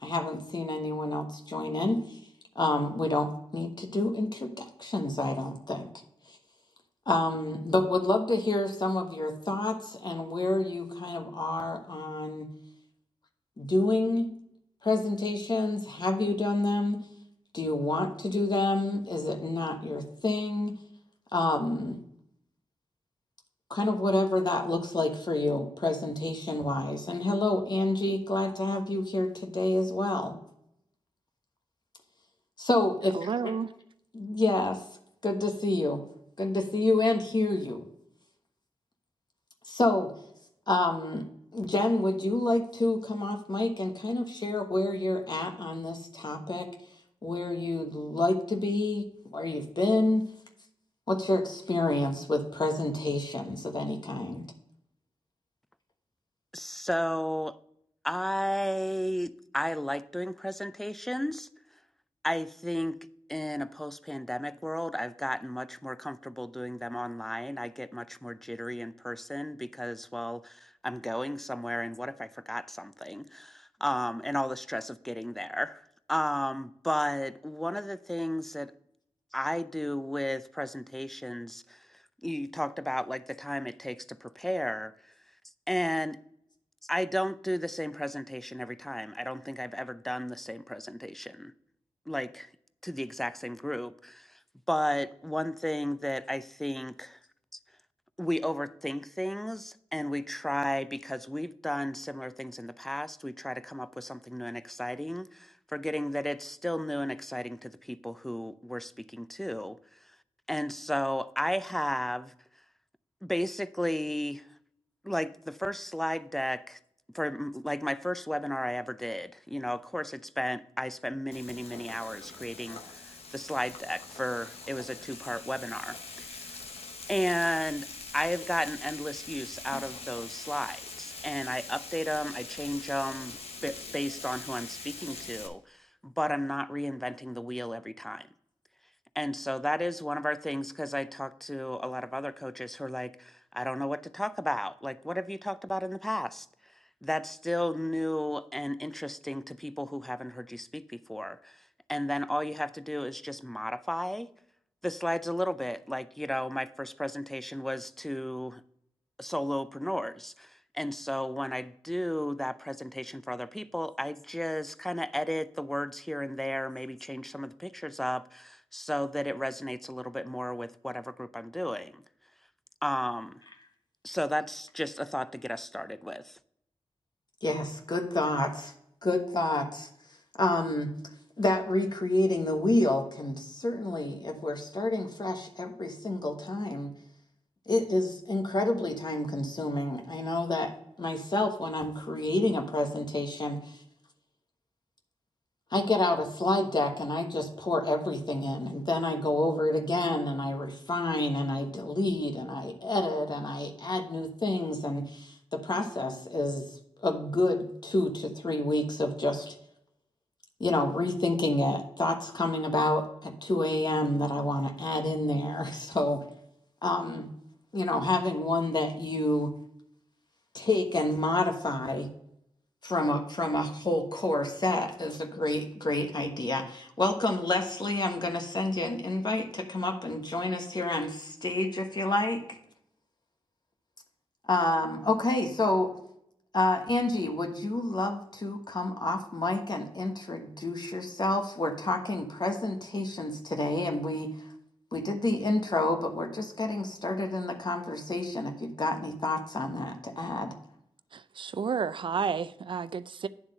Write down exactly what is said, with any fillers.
I haven't seen anyone else join in. Um, we don't need to do introductions, I don't think. Um, but would love to hear some of your thoughts and where you kind of are on doing presentations. Have you done them? Do you want to do them? Is it not your thing? Um, kind of whatever that looks like for you presentation wise. And hello, Angie, glad to have you here today as well. So if, hello. Yes, good to see you. Good to see you and hear you. So, um, Jen, would you like to come off mic and kind of share where you're at on this topic, where you'd like to be, where you've been? What's your experience with presentations of any kind? So I I like doing presentations. I think in a post-pandemic world, I've gotten much more comfortable doing them online. I get much more jittery in person because, well, I'm going somewhere and what if I forgot something? Um, and all the stress of getting there. Um, but one of the things that I do with presentations, you talked about like the time it takes to prepare, and I don't do the same presentation every time. I don't think I've ever done the same presentation, like to the exact same group. But one thing that I think we overthink things, and we try, because we've done similar things in the past, we try to come up with something new and exciting, forgetting that it's still new and exciting to the people who we're speaking to. And so I have basically like the first slide deck for like my first webinar I ever did. You know, of course it spent, I spent many, many, many hours creating the slide deck for, it was a two-part webinar. And I have gotten endless use out of those slides, and I update them, I change them based on who I'm speaking to, but I'm not reinventing the wheel every time. And so that is one of our things, because I talk to a lot of other coaches who are like, I don't know what to talk about. Like, what have you talked about in the past? That's still new and interesting to people who haven't heard you speak before. And then all you have to do is just modify the slides a little bit. Like, you know, my first presentation was to solopreneurs. And so when I do that presentation for other people, I just kind of edit the words here and there, maybe change some of the pictures up so that it resonates a little bit more with whatever group I'm doing. Um, so that's just a thought to get us started with. Yes, good thoughts, good thoughts. Um, that recreating the wheel can certainly, if we're starting fresh every single time, it is incredibly time consuming. I know that myself, when I'm creating a presentation, I get out a slide deck and I just pour everything in, and then I go over it again and I refine and I delete and I edit and I add new things. And the process is a good two to three weeks of just, you know, rethinking it, thoughts coming about at two a.m. that I want to add in there. So, um, you know, having one that you take and modify from a from a whole core set is a great, great idea. Welcome, Leslie. I'm going to send you an invite to come up and join us here on stage if you like. Um, okay, so uh, Angie, would you love to come off mic and introduce yourself? We're talking presentations today, and we we did the intro, but we're just getting started in the conversation. If you've got any thoughts on that to add. Sure. Hi. Uh, good to see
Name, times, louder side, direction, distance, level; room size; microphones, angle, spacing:
voice 1, 0.0-2.0 2.5-5.9 7.1-12.5 13.6-14.3 14.8-17.1 17.5-20.8 21.3-22.0 23.7-30.4 32.6-33.5 34.1-34.8 35.2-36.0 36.4-37.8 39.7-40.1 40.7-46.7 47.2-50.3 51.1-54.4 177.4-178.7 179.0-179.9 180.4-180.9 181.4-186.9 187.7-190.7 191.0-193.6 195.7-206.7 207.0-209.5 210.6-216.2 216.8-217.3 217.7-219.5 220.5-222.1 222.8-232.5 234.5-235.9 236.5-244.4 244.9-250.6, left 2 dB, 45° left, 1.3 m, -29 dB
voice 2, 33.1-33.7 251.1-253.3, right 6 dB, 55° right, 0.4 m, -31 dB
voice 3, 56.5-57.6 58.0-61.5 62.2-63.0 63.3-75.8 76.1-78.7 79.3-81.8 82.2-84.9 85.7-86.2 86.9-91.5 92.1-92.5 92.8-94.3 94.7-97.2 98.2-109.8 110.5-112.3 113.2-114.4 115.0-116.8 117.1-126.5 127.1-127.9 128.1-135.8 136.0-138.3 139.2-146.5 147.0-151.5 151.9-154.3 154.8-158.6 159.2-172.0 172.8-173.4 174.0-176.3, equal, ahead, 0.5 m, -33 dB
Frying (food), 121.3-135.5, left 4 dB, 75° left, 0.9 m, -43 dB
9.6 x 3.6 x 6.4 m
cardioid pair, 45°, 10 cm